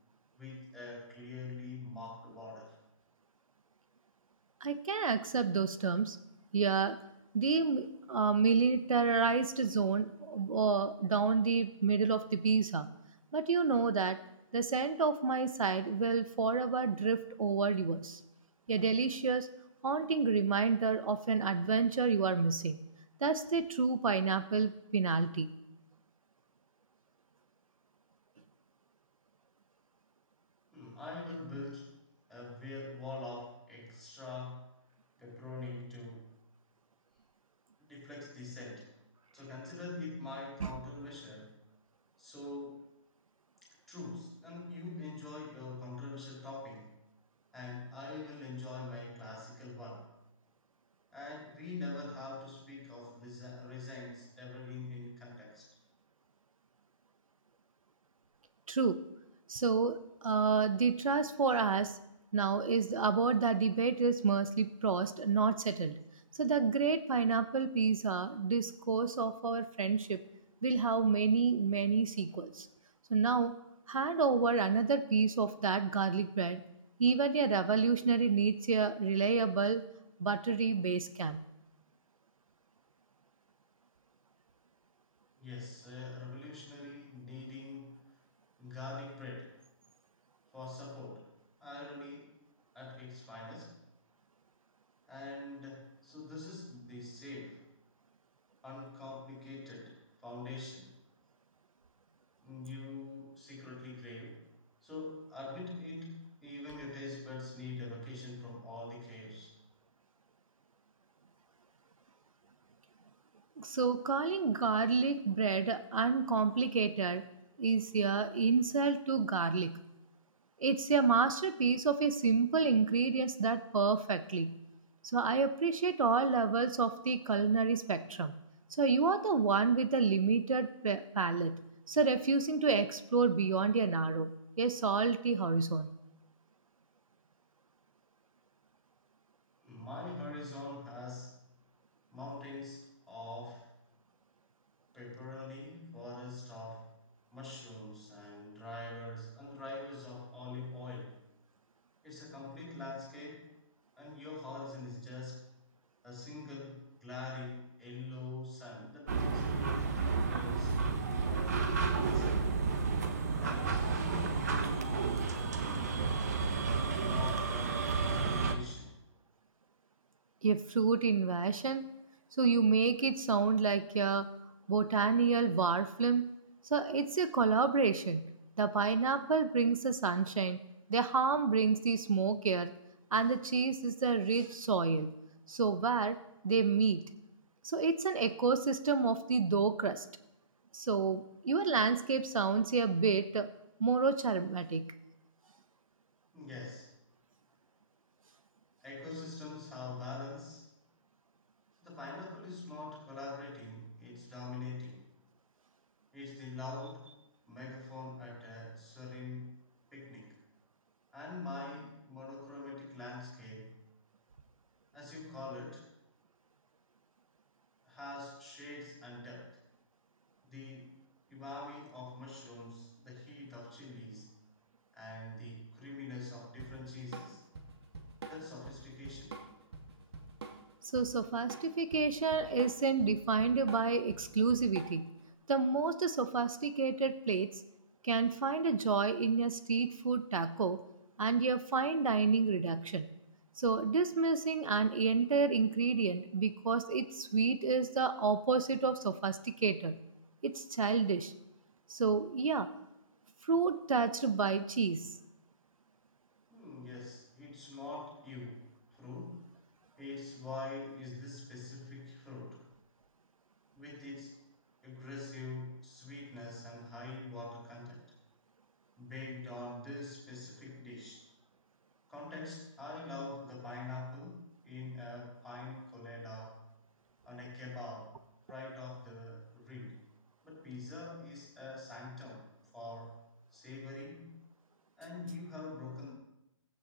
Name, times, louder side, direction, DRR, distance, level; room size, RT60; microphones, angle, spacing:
voice 1, 0.4-2.8 30.7-31.9 32.3-34.7 35.2-36.3 37.9-38.9 39.3-41.6 42.2-42.8 43.6-47.0 47.5-50.1 51.1-55.7 85.4-88.2 88.6-89.5 90.5-91.3 91.6-92.3 92.7-93.8 95.1-97.6 98.6-101.0 102.4-104.4 104.8-109.5 139.6-141.3 142.1-143.7 144.9-146.9 147.3-151.2 152.0-153.5 154.0-155.5 156.0-161.6 162.0-162.4 163.3-165.0 165.3-166.1 167.0-169.0 196.3-196.9 198.8-200.7 201.8-205.0 206.1-207.1 207.5-209.5 209.9-210.4 211.1-213.8 214.9-215.9 217.8-219.6 220.5-220.9 221.3-224.3 224.9-227.4 228.3-229.4 256.5-259.5 260.0-262.7 263.7-264.3 264.8-268.1 269.0-271.2 272.1-276.6 277.2-278.2 278.5-280.0 280.4-282.5 282.7-283.2 283.5-284.4 285.0-286.1, left 3 dB, ahead, -6 dB, 3.1 m, -45 dB
voice 2, 4.6-6.2 6.5-7.0 7.3-12.9 13.3-14.2 14.5-18.2 18.7-19.5 19.8-22.8 23.2-25.5 58.7-59.0 59.5-62.0 62.3-66.0 66.4-70.2 70.6-72.7 73.1-73.5 73.9-76.6 77.0-79.8 80.2-81.4 113.6-117.2 117.6-119.8 120.6-124.6 125.1-128.4 128.8-135.9 170.4-171.9 172.4-174.3 174.7-176.3 176.7-178.3 178.6-180.6 180.9-182.7 183.1-185.1 185.5-186.2 186.4-187.1 187.6-190.0 190.7-193.5 193.8-194.9 230.9-235.1 235.5-237.5 238.0-240.8 241.2-243.1 243.6-250.0 250.4-251.3 251.9-252.7 253.4-255.1, right 5 dB, 85° right, 11 dB, 1.3 m, -29 dB
sound 1, 159.1-168.5, right 4 dB, 30° right, 1.2 m, -31 dB
Drum kit / Drum, 226.6-235.2, right 4 dB, 50° right, 2.5 m, -46 dB
16.5 x 16.0 x 4.2 m, 0.88 s
hypercardioid pair, 175°, 17 cm